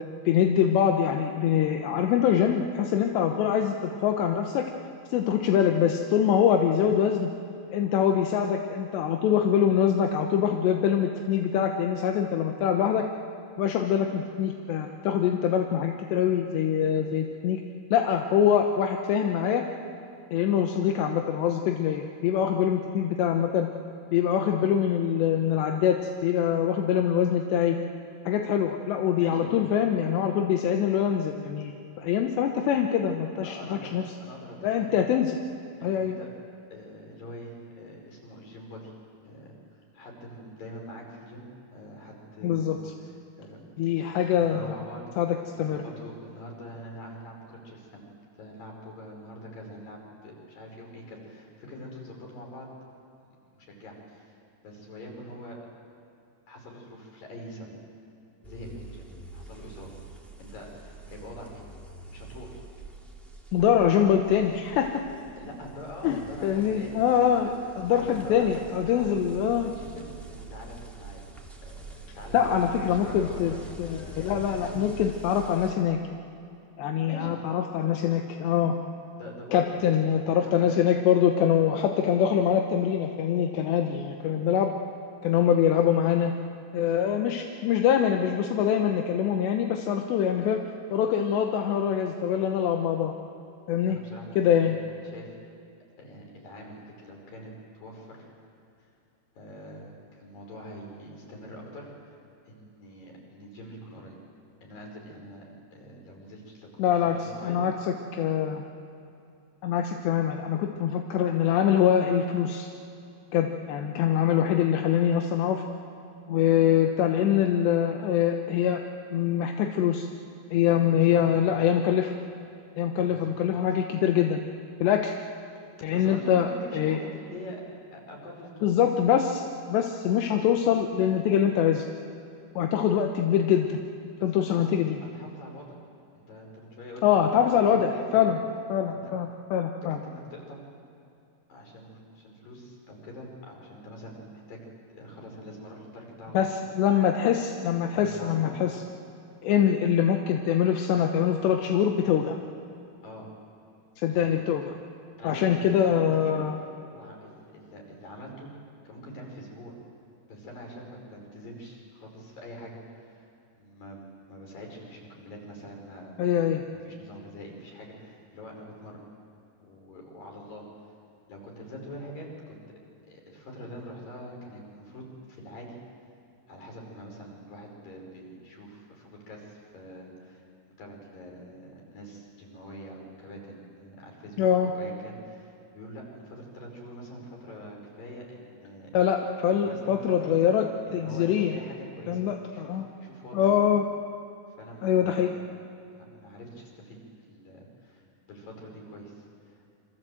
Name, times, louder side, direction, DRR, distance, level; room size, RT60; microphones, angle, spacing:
voice 1, 0.3-4.7 5.1-7.3 7.7-13.1 13.6-17.6 17.9-19.6 20.3-23.7 24.1-27.8 28.3-34.0 34.6-35.4 35.8-36.2 42.4-42.8 43.8-44.8 45.2-45.8 63.5-64.9 66.0-67.5 67.8-69.7 72.3-73.5 73.8-76.0 76.8-78.7 79.5-84.7 85.2-86.3 86.7-90.6 90.9-93.1 93.7-94.0 94.4-94.8 106.8-107.2 107.4-107.7 108.1-108.6 109.6-112.7 113.3-115.6 116.3-118.8 119.1-120.1 120.5-122.1 122.8-124.4 124.8-125.1 125.8-127.0 128.6-129.4 129.7-131.8 132.6-133.8 134.2-135.0 137.0-138.4 138.7-140.0 146.3-148.7 149.4-152.4 154.0-154.6 155.2-156.6 166.2-166.6 184.4-184.7 188.9-190.6 190.9-191.5 192.1-192.9 193.3-193.8 194.8-195.3, left 9 dB, 70° left, 3 dB, 2.9 m, -24 dB
voice 2, 29.2-29.6 33.4-35.0 35.8-36.3 36.7-38.9 39.2-39.5 39.9-41.4 41.7-43.1 43.4-43.6 44.4-45.0 45.7-48.1 48.4-52.7 53.3-54.4 54.6-55.6 56.5-57.7 58.4-59.9 60.4-61.7 62.1-62.6 65.4-67.5 67.9-71.2 71.6-74.9 77.1-77.4 79.2-79.6 80.0-80.7 93.9-95.3 96.0-97.5 97.8-98.3 98.8-98.9 99.4-102.1 102.5-104.2 104.6-107.6 120.5-121.6 123.0-123.2 125.9-127.6 127.9-128.8 134.2-134.7 135.0-135.7 136.1-138.3 138.9-139.0 139.8-140.6 141.5-144.6 144.9-146.6 147.9-148.7 153.0-153.3 154.1-154.4 155.2-156.3 156.9-158.5 158.8-159.8 160.3-163.3 163.6-164.0 164.3-166.2 166.7-169.0 169.6-170.6 171.3-172.6 173.0-175.8 176.5-188.9 189.6-190.4 190.9-192.2 192.5-193.4 194.6-195.3 195.9-197.0 197.3-199.7, equal, 45° left, 0 dB, 6.6 m, -44 dB
sound 1, 58.4-75.7, right 3 dB, ahead, 1.3 m, -45 dB
28.0 x 25.5 x 7.9 m, 2.6 s
omnidirectional pair, 5.8 m